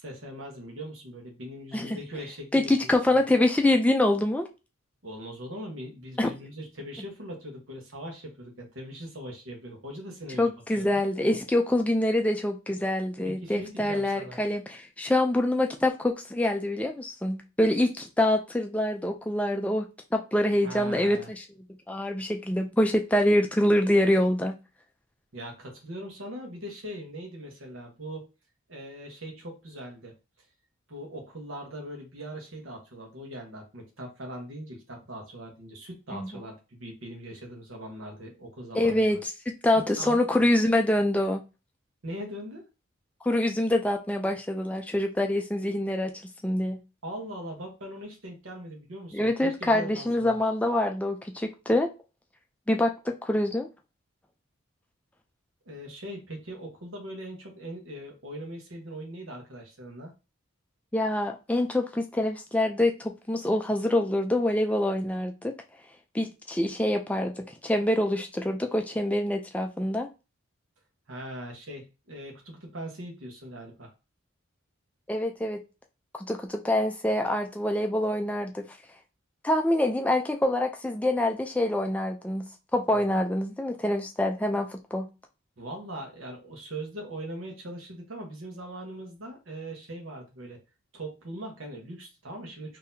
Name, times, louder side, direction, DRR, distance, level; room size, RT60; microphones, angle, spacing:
voice 1, 0.0-3.2 5.0-11.0 13.2-14.4 20.6-21.3 25.3-28.3 28.7-30.1 30.9-39.2 39.8-40.3 42.0-42.6 47.0-50.5 55.6-60.1 71.1-73.9 82.9-83.0 85.6-90.6 90.9-92.8, right 1 dB, 70° right, 1 dB, 1.2 m, -40 dB
voice 2, 2.5-4.5 6.2-6.3 10.4-21.4 21.9-24.6 36.1-36.4 38.7-39.3 39.6-41.4 43.3-46.8 49.1-51.9 52.7-53.7 60.9-65.5 66.1-70.1 75.1-75.6 76.2-78.7 79.4-85.1, left 1 dB, 5° left, 3 dB, 0.3 m, -25 dB
3.9 x 2.8 x 2.7 m, 0.29 s
head